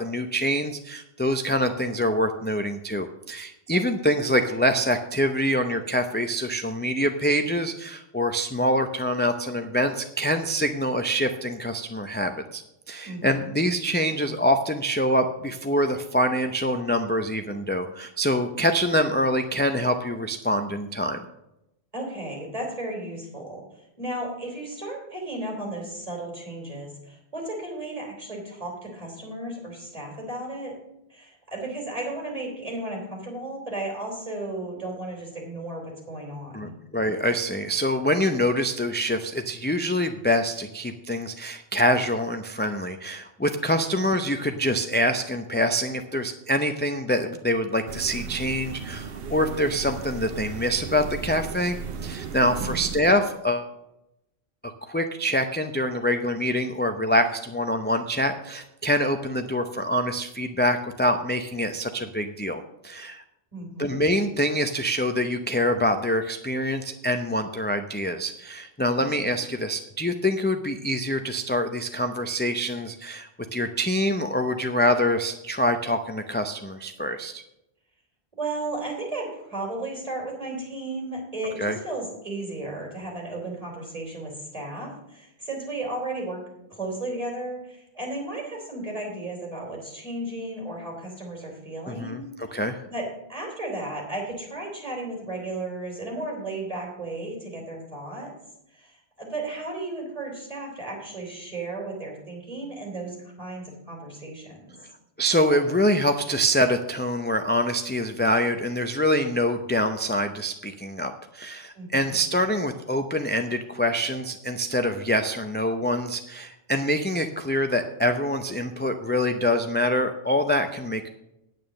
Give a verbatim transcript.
new chains, those kind of things are worth noting too. Even things like less activity on your cafe's social media pages or smaller turnouts and events can signal a shift in customer habits. Mhm. And these changes often show up before the financial numbers even do. So catching them early can help you respond in time. Okay, that's very useful. Now, if you start picking up on those subtle changes, what's a good way to actually talk to customers or staff about it? Uh, Because I don't want to make anyone uncomfortable, but I also don't want to just ignore what's going on. R- Right, I see. So when you notice those shifts, it's usually best to keep things casual and friendly. With customers, you could just ask in passing if there's anything that they would like to see change or if there's something that they miss about the cafe. Now, for staff, a a quick check in during a regular meeting or a relaxed one on one chat can open the door for honest feedback without making it such a big deal. The Hmm. main thing is to show that you care about their experience and want their ideas. Now, let me ask you this. Do you think it would be easier to start these conversations with your team, or would you rather s- try talking to customers first? Well, I think I'd probably start with my team. It just Okay. feels easier to have an open conversation with staff since we already work closely together and they might have some good ideas about what's changing or how customers are Mm-hmm. feeling. Okay. But after that, I could try chatting with regulars in a more laid back way to get their thoughts. Uh, But how do you encourage staff to actually share what they're thinking in those kinds of conversations? So it really helps to set a tone where honesty is valued and there's really no downside to speaking up. And Hmm. starting with open ended questions instead of yes or no ones, and making it clear that everyone's input really does matter, all that can make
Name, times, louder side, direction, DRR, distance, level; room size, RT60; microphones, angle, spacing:
voice 1, 0.0-12.6 12.9-21.2 36.5-51.8 52.0-53.7 54.6-63.2 63.8-77.4 81.6-81.8 91.9-92.8 105.2-121.1, equal, 15° left, 6 dB, 0.5 m, -25 dB
voice 2, 13.0-13.6 21.9-23.6 24.0-30.8 31.1-36.8 52.5-52.9 63.5-64.0 69.0-69.1 78.4-86.4 86.7-92.6 92.9-98.3 98.7-104.7 111.7-112.2, right 2 dB, 35° right, -1 dB, 3.9 m, -34 dB
sound 1, 47.9-53.0, right 6 dB, 65° right, 1.0 m, -36 dB
9.2 x 8.9 x 6.4 m, 0.85 s
omnidirectional pair, 1.1 m